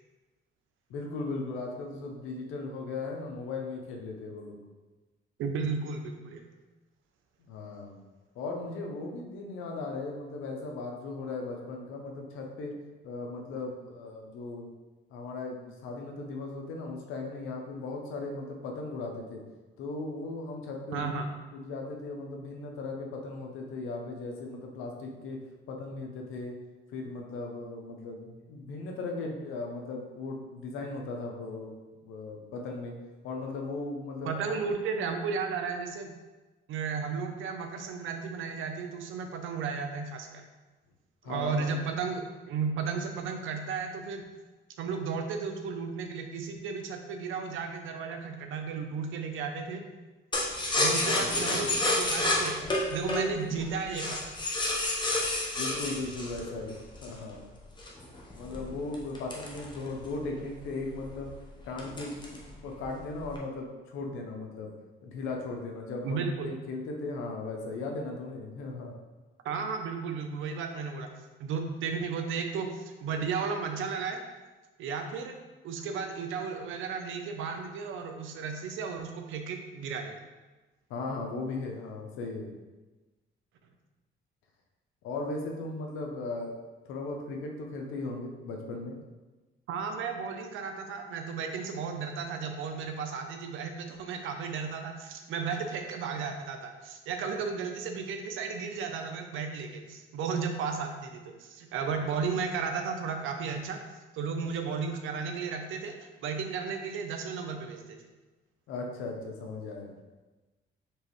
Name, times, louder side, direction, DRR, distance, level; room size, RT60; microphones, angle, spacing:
voice 1, 0.9-4.6 7.5-8.0 8.3-12.8 13.0-14.7 15.1-19.4 19.8-21.1 21.5-25.4 25.7-26.5 26.9-31.7 32.0-32.9 33.2-34.5 41.2-41.8 51.0-51.5 55.6-57.4 58.4-61.3 61.6-64.7 65.0-68.9 80.9-82.5 85.0-86.5 86.9-89.0 108.7-109.9, left 3 dB, 90° left, 1 dB, 0.7 m, -37 dB
voice 2, 5.4-6.4 20.9-21.3 34.2-36.1 36.7-40.4 41.2-44.2 44.8-49.8 50.8-52.6 52.9-54.2 66.0-66.5 69.4-71.1 71.4-74.2 74.8-75.3 75.6-80.1 89.7-103.8 104.1-108.0, right 5 dB, 85° right, 5 dB, 0.6 m, -34 dB
sound 1, 50.3-57.2 57.8-60.2 60.6-60.7 61.0-61.3 61.8-62.5 62.8-63.4, left 2 dB, 25° left, 0.8 m, -29 dB
4.6 x 3.1 x 3.0 m, 1.2 s
cardioid pair, 90°, 20 cm